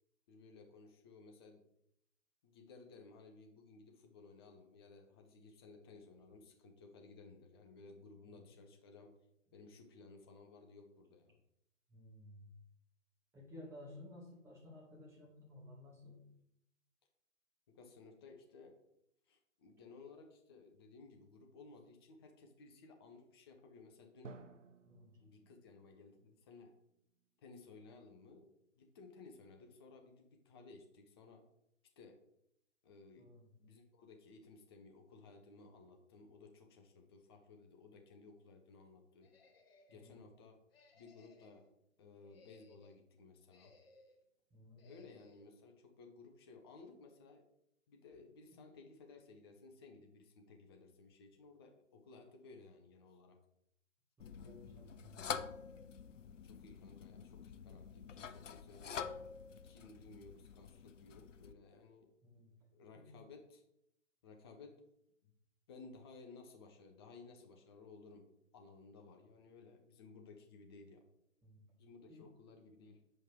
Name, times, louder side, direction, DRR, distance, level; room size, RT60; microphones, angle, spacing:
voice 1, 0.3-1.6 2.4-9.1 9.5-11.4 17.7-18.8 19.3-24.4 25.2-26.7 27.4-28.5 28.8-31.4 32.0-32.2 32.8-33.3 33.6-39.3 39.9-40.5 40.9-41.6 42.0-43.7 44.8-47.4 47.9-53.4 56.4-59.1 59.6-62.1 62.7-63.6 64.2-64.8 65.2-65.3 65.7-68.3 68.5-71.0 71.8-73.0, left 3 dB, 20° left, 3 dB, 0.6 m, -58 dB
voice 2, 11.9-12.5 13.3-16.2 24.8-25.2 33.2-33.5 39.9-40.2 44.5-45.1 54.2-55.4 62.2-62.5 63.0-63.2 71.4-71.7 72.1-72.3, left 1 dB, 5° right, -6 dB, 2.0 m, -56 dB
Drum, 24.2-27.9, right 3 dB, 70° right, 0.7 m, -58 dB
sound 1, 39.2-40.1 40.7-41.7 42.1-43.0 43.5-44.2 44.8-45.5, left 3 dB, 50° left, 1.0 m, -66 dB
sound 2, 54.2-61.5, left 7 dB, 70° left, 0.6 m, -47 dB
7.2 x 5.3 x 3.6 m, 0.79 s
figure-of-eight pair, 130°, 39 cm